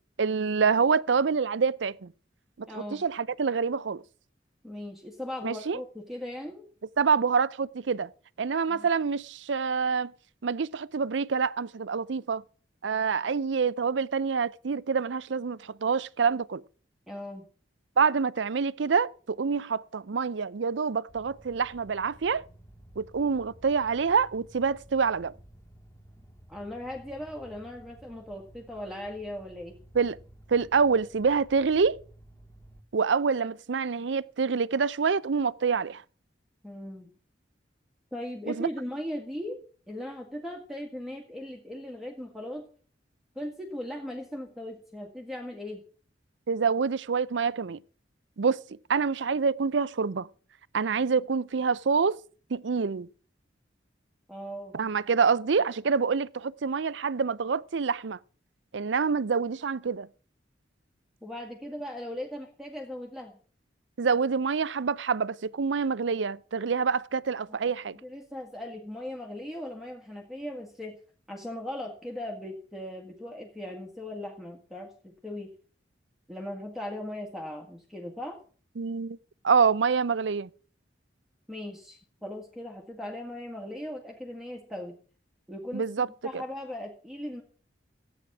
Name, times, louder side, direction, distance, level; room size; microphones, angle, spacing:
voice 1, 0.2-2.1 2.6-4.0 5.4-5.8 7.0-8.1 8.4-10.1 10.4-12.4 12.8-16.6 18.0-22.4 23.0-25.3 29.9-30.2 30.5-32.0 32.9-36.0 38.5-38.7 46.5-47.8 48.4-48.6 48.9-50.3 50.7-52.2 52.5-53.1 54.7-58.2 58.7-60.1 64.0-68.0 78.8-79.2 79.4-80.5 85.7-86.1 86.3-86.4, right 5 dB, 75° right, 0.5 m, -26 dB
voice 2, 2.7-3.0 4.6-6.6 8.7-8.9 17.1-17.5 26.5-29.8 36.6-37.1 38.1-42.6 43.4-45.8 54.3-54.9 61.2-63.4 67.5-67.7 68.0-71.0 71.3-75.5 76.3-78.4 81.5-85.0 85.5-87.4, left 1 dB, ahead, 1.8 m, -38 dB
sound 1, 21.1-32.8, right 1 dB, 15° left, 2.0 m, -53 dB
15.0 x 9.2 x 6.1 m
head